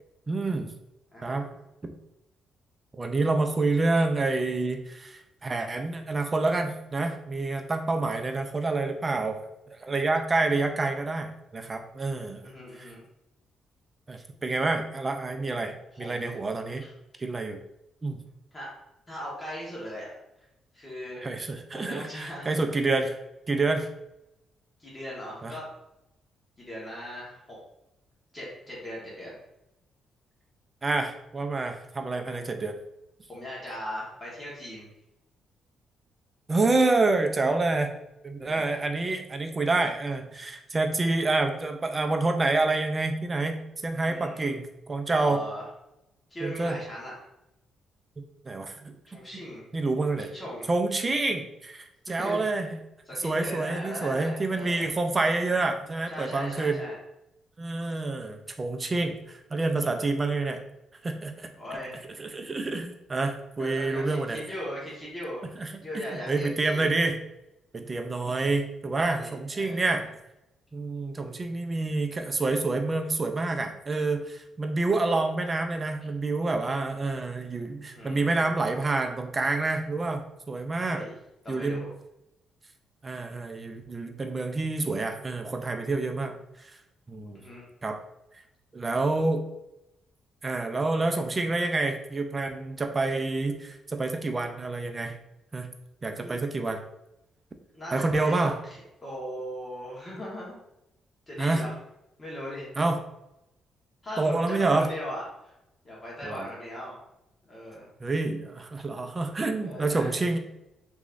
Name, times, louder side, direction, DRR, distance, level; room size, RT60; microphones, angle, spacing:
voice 1, 0.3-0.7 1.2-1.5 1.8-1.9 2.9-9.5 9.8-12.4 12.8-12.9 14.1-16.9 17.2-17.6 18.0-18.2 21.2-23.2 23.5-23.9 25.4-25.5 30.8-32.8 36.5-38.0 38.2-45.4 46.4-46.8 48.2-49.0 49.7-50.3 50.7-52.7 53.2-56.8 57.6-60.6 61.0-61.5 62.2-64.4 65.6-67.2 67.7-70.1 70.7-81.0 81.5-81.9 83.0-86.8 87.1-87.4 87.8-88.0 88.7-89.5 90.4-95.2 95.5-95.7 96.0-96.8 97.9-98.5 101.4-101.7 102.8-103.0 104.2-104.9 106.2-106.5 108.0-110.4, right 3 dB, 30° right, 5 dB, 0.5 m, -28 dB
voice 2, 12.4-13.0 15.9-16.4 16.8-16.9 18.5-18.7 19.1-20.1 20.7-21.2 21.7-22.5 24.8-25.7 26.6-27.6 28.3-29.4 33.3-34.9 38.5-38.8 43.9-44.5 45.1-45.6 46.3-47.2 49.1-49.6 50.2-50.6 52.1-52.4 53.1-54.8 56.1-56.9 61.6-62.1 63.6-65.5 65.8-66.9 68.9-69.8 77.9-78.5 80.8-81.1 81.4-81.9 87.3-87.6 96.1-96.3 97.7-98.5 99.0-100.6 101.3-101.7 102.2-102.7 104.0-105.5 105.8-106.9 107.4-107.9 109.6-110.2, equal, 20° left, -6 dB, 1.4 m, -39 dB
3.5 x 3.1 x 2.5 m, 0.87 s
cardioid pair, 90°, 0 cm